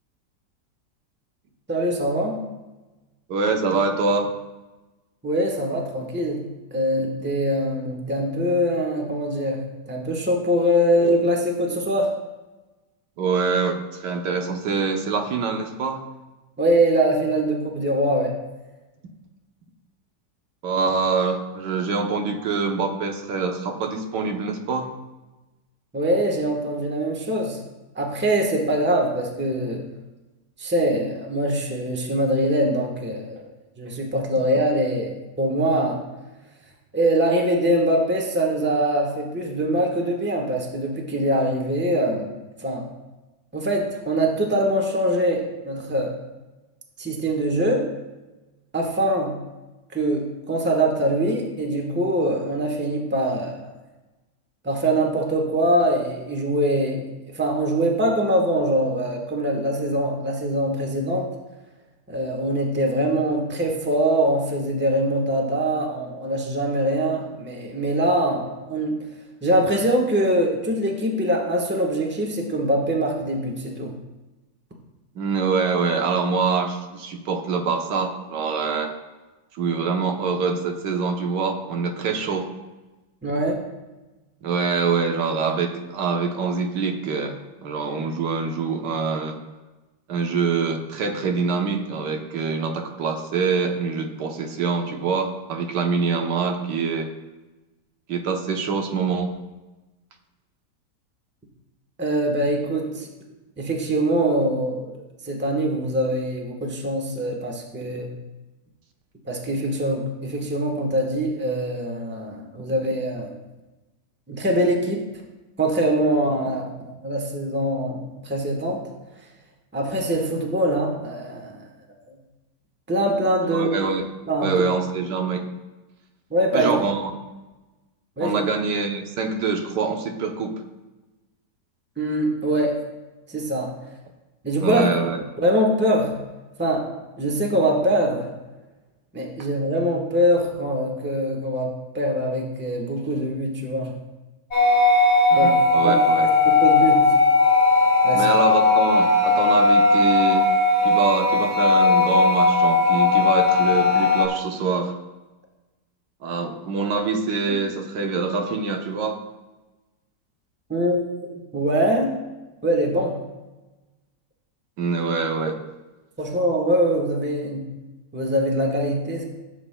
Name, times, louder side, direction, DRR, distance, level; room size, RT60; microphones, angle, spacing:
voice 1, 1.7-2.4 5.2-12.1 16.6-18.3 25.9-27.6 27.9-29.8 30.6-33.5 33.8-36.0 36.9-42.3 42.6-42.9 43.5-46.1 47.0-47.9 48.7-49.4 49.9-53.7 54.6-61.3 62.1-69.0 69.4-73.9 83.2-83.6 102.0-103.1 103.6-108.1 109.3-113.3 114.3-115.0 115.6-116.7 117.0-118.9 119.7-121.6 122.9-123.7 124.3-124.6 126.3-126.7 128.2-128.4 132.0-132.8 133.3-133.7 134.4-134.8 135.4-136.2 136.6-136.9 137.2-138.3 139.1-143.9 145.3-145.5 145.8-145.9 146.4-147.1 148.0-148.3 160.7-161.0 161.3-162.1 162.6-163.2 166.2-167.7 168.1-169.2, right 1 dB, 10° right, 1 dB, 0.9 m, -23 dB
voice 2, 3.3-4.3 13.2-16.0 20.6-24.9 75.2-78.9 79.5-82.5 84.4-89.4 90.1-97.1 98.1-99.3 123.5-124.0 124.4-125.5 126.5-127.1 128.2-130.5 134.6-135.2 145.3-146.3 148.1-150.5 150.8-154.9 156.2-159.2 164.8-165.6, right 5 dB, 80° right, 4 dB, 1.5 m, -25 dB
sound 1, 144.5-154.3, left 3 dB, 60° left, 1.7 m, -17 dB
15.5 x 7.3 x 2.2 m, 1.1 s
omnidirectional pair, 1.9 m